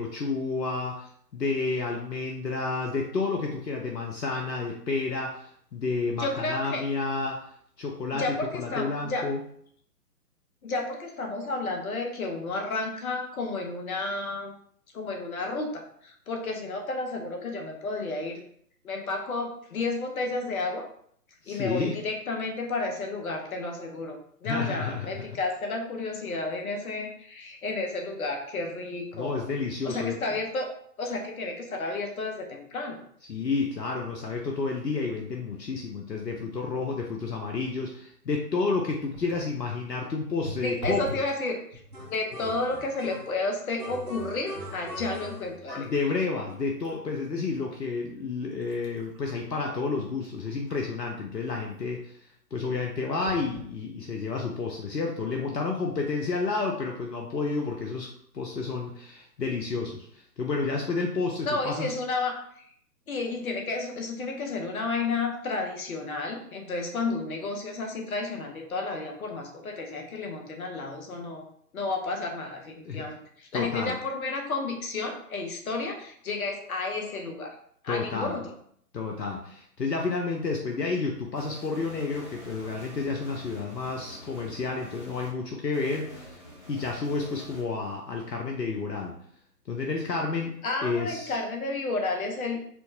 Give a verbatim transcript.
chua, de almendras, de todo lo que tú quieras, de manzana, de pera, de Yo creo que macadamia, chocolate, ya porque chocolate está, ya, blanco. ya porque estamos hablando de que uno arranca como en una, como en una ruta, porque si no te lo aseguro que yo me podría ir, me empaco diez botellas de agua y me voy Sí. directamente para ese lugar, te lo aseguro. Ya, ya, me picaste la curiosidad en ese, en ese lugar, qué No, es rico. O sea que delicioso. está abierto, o sea que tiene que estar abierto desde temprano. Sí, claro, no está abierto todo el día y venden muchísimo. Entonces, de frutos rojos, de frutos amarillos, de todo lo que tú quieras imaginarte, un postre de De, eso te iba a coco, decir, de todo lo que se le pueda a usted ocurrir, allá lo encontraré. de brevas, de todo, pues es decir, lo que eh, pues hay para todos los gustos, es impresionante. Entonces la gente, pues obviamente va y, y- y se lleva su postre, ¿cierto? Le montaron competencia al lado, pero pues no han podido porque esos postres son deliciosos. Entonces, bueno, ya después del postre tú No, y si es pasas, una... va- Y, y tiene que, eso, eso tiene que ser una vaina tradicional. Entonces, cuando un negocio es así tradicional de toda la vida, por más competencia que le monten al lado, eso no, no va a pasar nada, definitivamente. La gente ya total. por mera convicción e historia llega es a ese lugar, a ningún Total, otro. total. Entonces ya finalmente después de ahí yo- tú pasas por Río Negro, que pues realmente ya es una ciudad más comercial, entonces no hay mucho que ver, y ya subes pues como a- al Carmen de Viboral, donde en el Carmen Ah, bueno, el es, Carmen de Viboral es el,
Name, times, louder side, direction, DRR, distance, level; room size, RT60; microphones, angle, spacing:
voice 1, 0.0-7.4 7.8-9.4 21.4-22.0 24.4-25.2 29.1-30.2 33.3-41.1 45.8-52.1 52.5-58.1 58.3-61.9 72.9-73.1 73.5-74.0 77.9-78.4 78.9-86.3 86.7-89.2 89.7-91.4, left 4 dB, 90° left, 1 dB, 0.7 m, -30 dB
voice 2, 6.2-6.8 8.2-9.3 10.6-14.5 14.9-18.4 18.8-20.9 21.5-29.5 29.8-30.7 31.0-33.0 40.6-41.8 42.1-45.9 61.4-62.7 63.1-71.4 71.7-77.6 77.8-78.5 90.6-92.6, left 3 dB, 60° left, 2 dB, 0.9 m, -32 dB
sound 1, 39.1-39.6 40.5-41.4 41.7-42.2 42.9-43.1 43.5-47.1 47.5-47.6 48.3-51.0 53.3-53.8 54.5-54.6 54.8-54.9, equal, 55° right, 0.8 m, -44 dB
sound 2, 41.9-43.4 43.8-46.0, right 1 dB, 85° right, 1.4 m, -41 dB
sound 3, 81.3-85.3 85.7-88.3, equal, 15° left, 0.5 m, -47 dB
4.4 x 2.2 x 2.7 m, 0.64 s
figure-of-eight pair, 130°, 48 cm